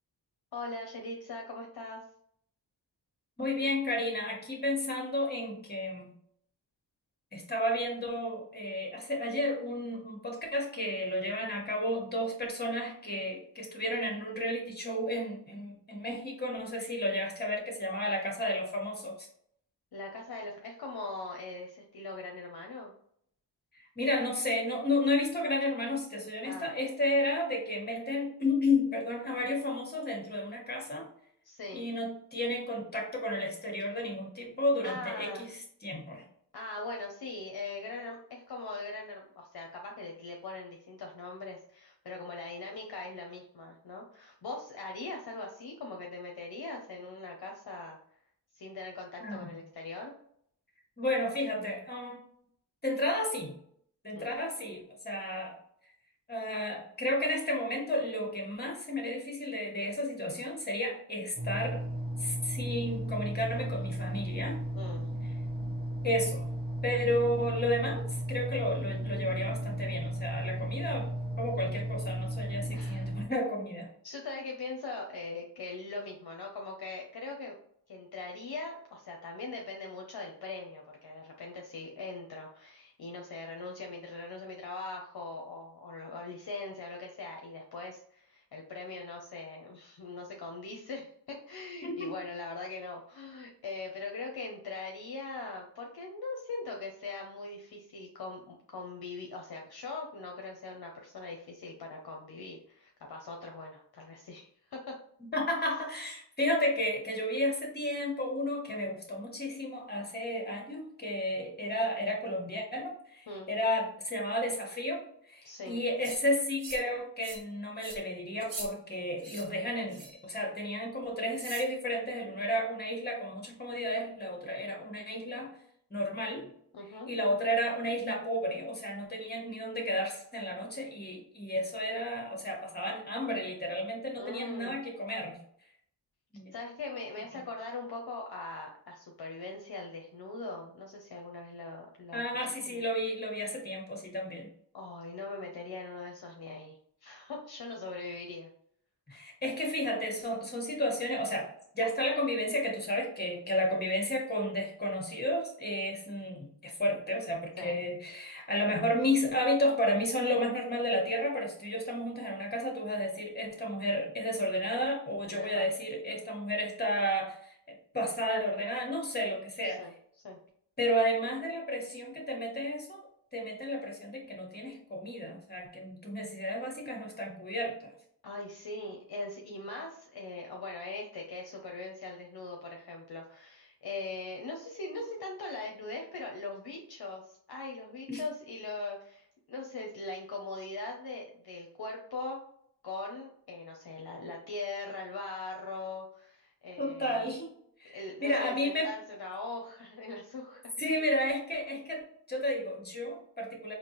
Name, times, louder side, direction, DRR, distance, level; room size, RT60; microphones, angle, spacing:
voice 1, 0.5-2.0 19.9-22.9 26.4-26.7 31.4-31.8 33.9-34.1 34.8-35.5 36.5-48.0 48.5-50.1 54.1-54.3 64.7-65.1 72.7-73.1 74.0-77.6 77.9-105.0 113.3-113.5 115.4-115.8 126.7-127.1 134.2-134.8 136.5-142.2 142.7-142.8 144.7-148.5 149.1-149.2 157.6-157.7 165.4-165.7 169.6-169.9 170.2-170.4 178.2-192.4 192.8-197.3 197.9-201.0, left 3 dB, 60° left, 1 dB, 0.8 m, -41 dB
voice 2, 3.4-6.1 7.3-19.3 24.0-31.1 31.7-36.2 49.2-49.6 51.0-52.2 52.8-53.6 54.0-55.6 56.3-61.8 62.2-64.6 66.0-66.5 66.8-71.1 71.4-73.9 91.8-92.1 105.3-115.0 115.3-125.5 125.9-126.5 127.1-135.4 136.3-136.5 142.1-144.5 149.1-151.5 151.7-169.8 170.8-177.9 188.1-188.2 196.8-197.5 197.8-198.9 200.8-203.7, left 1 dB, 20° left, 0 dB, 1.4 m, -32 dB
sound 1, 61.4-73.3, right 1 dB, 10° right, 1.1 m, -35 dB
sound 2, 116.0-116.2 116.6-116.9 117.2-117.5 117.8-118.0 118.4-118.7 119.2-119.5 119.9-120.2 121.3-121.7, right 3 dB, 50° right, 1.5 m, -42 dB
4.3 x 2.8 x 3.0 m, 0.65 s
wide cardioid pair, 75°, 43 cm